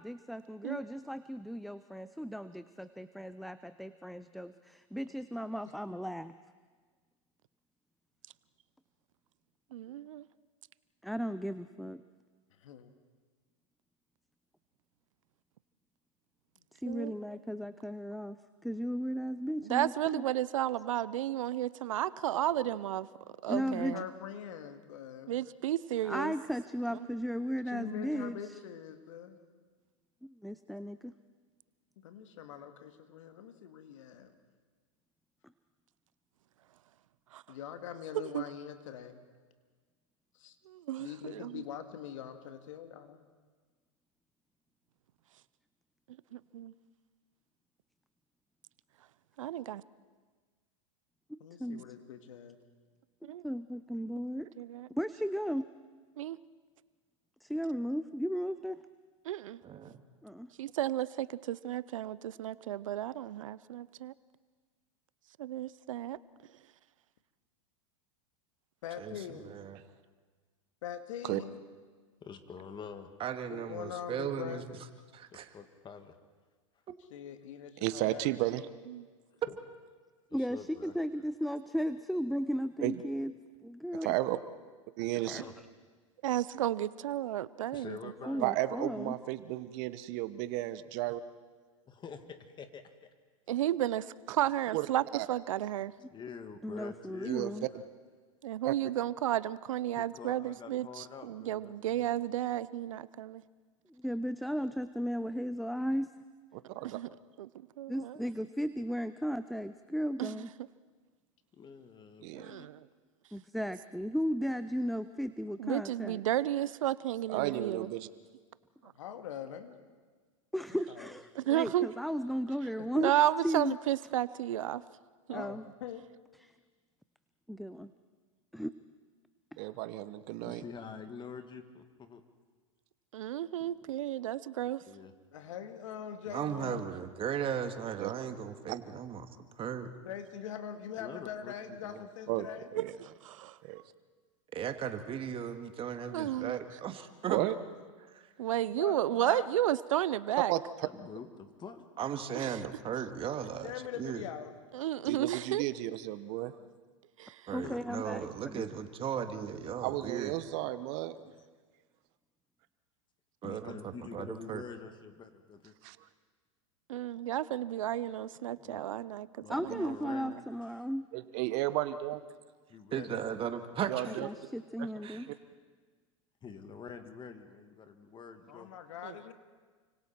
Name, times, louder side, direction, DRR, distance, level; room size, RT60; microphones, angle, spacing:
voice 1, 0.0-6.3 11.0-12.0 16.7-18.4 18.6-20.2 23.5-23.9 26.0-28.6 30.2-31.1 51.3-51.8 53.2-54.5 54.9-55.7 57.4-58.8 60.2-60.5 80.3-83.3 83.6-84.2 85.2-85.5 88.3-89.2 96.6-97.7 103.9-106.1 107.9-110.5 113.3-116.2 120.5-123.1 123.4-123.8 125.3-125.7 126.4-126.5 127.5-127.9 128.5-128.7 129.5-129.6 157.5-158.7 169.5-171.1 174.1-175.3, equal, ahead, 12 dB, 0.6 m, -35 dB
voice 2, 9.7-10.2 16.8-17.1 19.6-23.1 23.4-24.1 25.3-26.3 37.3-37.4 38.1-38.4 40.7-41.6 46.1-46.7 49.4-49.8 53.2-53.4 54.6-54.9 56.2-56.4 59.2-59.6 60.6-64.1 65.4-66.2 78.9-79.1 86.2-88.5 93.5-95.9 98.4-103.4 106.8-107.1 107.4-107.5 107.8-108.2 110.2-110.4 112.3-112.9 115.6-117.9 118.8-118.9 121.3-121.9 122.9-124.8 125.3-125.4 133.1-134.8 142.7-143.6 146.1-146.6 148.4-150.5 152.3-152.6 154.7-155.6 157.2-157.5 166.9-170.3 179.0-179.2, right 12 dB, 75° right, 19 dB, 0.6 m, -33 dB
voice 3, 12.6-12.9 22.6-22.8 23.5-25.4 27.7-29.4 32.0-34.4 37.5-39.3 40.3-40.6 41.0-43.2 51.4-52.6 68.8-69.5 70.8-71.6 73.5-74.7 77.1-78.3 119.0-119.8 120.7-121.1 122.8-122.9 125.3-126.0 135.3-136.8 140.0-142.7 148.8-149.5 153.6-154.5 178.5-179.3, left 9 dB, 70° left, 8 dB, 2.0 m, -43 dB
voice 4, 59.6-60.0 69.0-69.1 69.4-69.8 73.2-74.8 75.1-75.5 136.3-139.3 139.6-139.9 144.5-147.5 148.1-148.3 152.0-154.2 157.5-160.4 163.4-163.8 164.1-164.6 172.9-174.3 175.0-175.2, right 8 dB, 35° right, 8 dB, 1.9 m, -37 dB
voice 5, 72.2-73.1 75.3-76.2 79.5-79.6 80.5-80.9 85.3-85.5 87.7-88.4 91.9-92.8 96.1-97.9 100.0-102.1 111.5-112.7 130.4-132.2 133.6-133.7 134.9-135.1 136.4-136.8 141.0-142.5 150.8-151.9 157.6-157.8 161.2-161.4 163.4-165.7 168.6-168.8 169.4-170.5 172.7-173.1 175.1-175.2 176.4-178.7, left 6 dB, 25° left, 8 dB, 2.2 m, -47 dB
voice 6, 77.8-78.6 82.8-83.0 84.0-84.4 85.0-85.4 88.4-91.2 94.7-94.9 97.2-97.7 98.6-98.7 106.7-107.0 112.2-112.5 117.3-118.1 129.6-130.6 138.0-138.1 138.7-138.8 142.3-142.5 142.7-142.9 143.6-143.8 147.3-147.5 150.5-150.6 155.1-156.6 159.8-161.2 165.8-166.0 171.1-172.2 173.9-174.3 174.8-174.9, right 16 dB, 55° right, 14 dB, 1.1 m, -33 dB
29.5 x 25.5 x 4.5 m, 1.4 s
hypercardioid pair, 95°, 17 cm